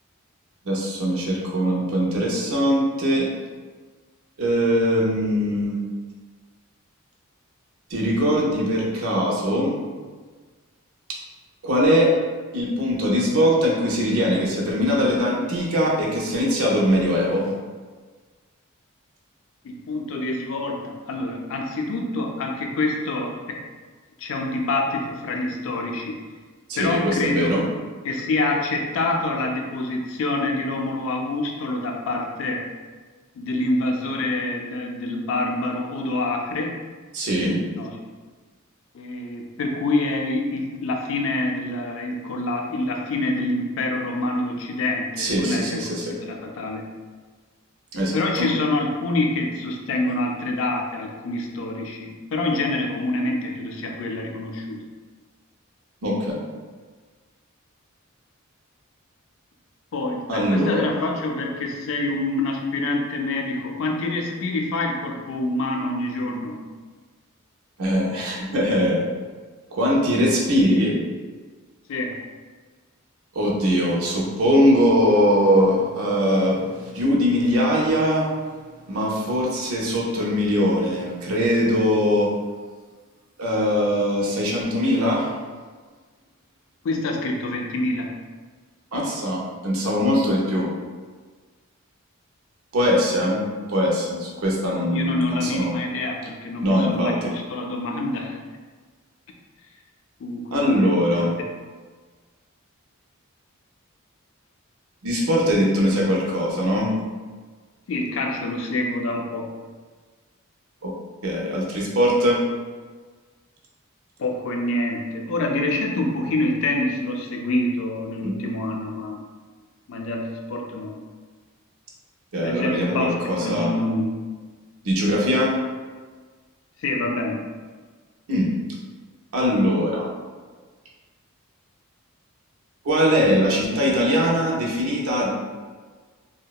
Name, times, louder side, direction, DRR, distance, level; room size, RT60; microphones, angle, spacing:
voice 1, 0.6-3.3 4.4-5.8 7.9-9.8 11.6-12.1 12.5-17.5 26.7-27.7 37.1-37.7 45.2-46.1 47.9-48.5 56.0-56.4 60.3-60.9 67.8-69.0 69.7-71.0 73.3-78.3 78.9-82.3 83.4-85.3 88.9-90.7 92.7-95.8 96.6-97.3 100.5-101.3 105.0-107.0 110.8-110.9 111.2-112.5 118.2-118.3 122.3-123.7 124.8-125.6 128.3-128.5 129.3-130.1 132.8-135.3, equal, 80° right, -3 dB, 0.6 m, -21 dB
voice 2, 19.6-23.6 24.2-26.2 26.8-27.6 28.0-32.6 33.4-36.7 37.8-37.9 38.9-46.9 48.1-54.8 59.9-66.6 71.9-72.1 86.8-88.1 94.9-98.4 100.2-101.3 107.9-109.5 114.2-119.2 119.9-121.0 122.4-124.2 126.8-127.4, left 2 dB, 65° left, 1 dB, 0.4 m, -26 dB
2.7 x 2.1 x 2.2 m, 1.4 s
head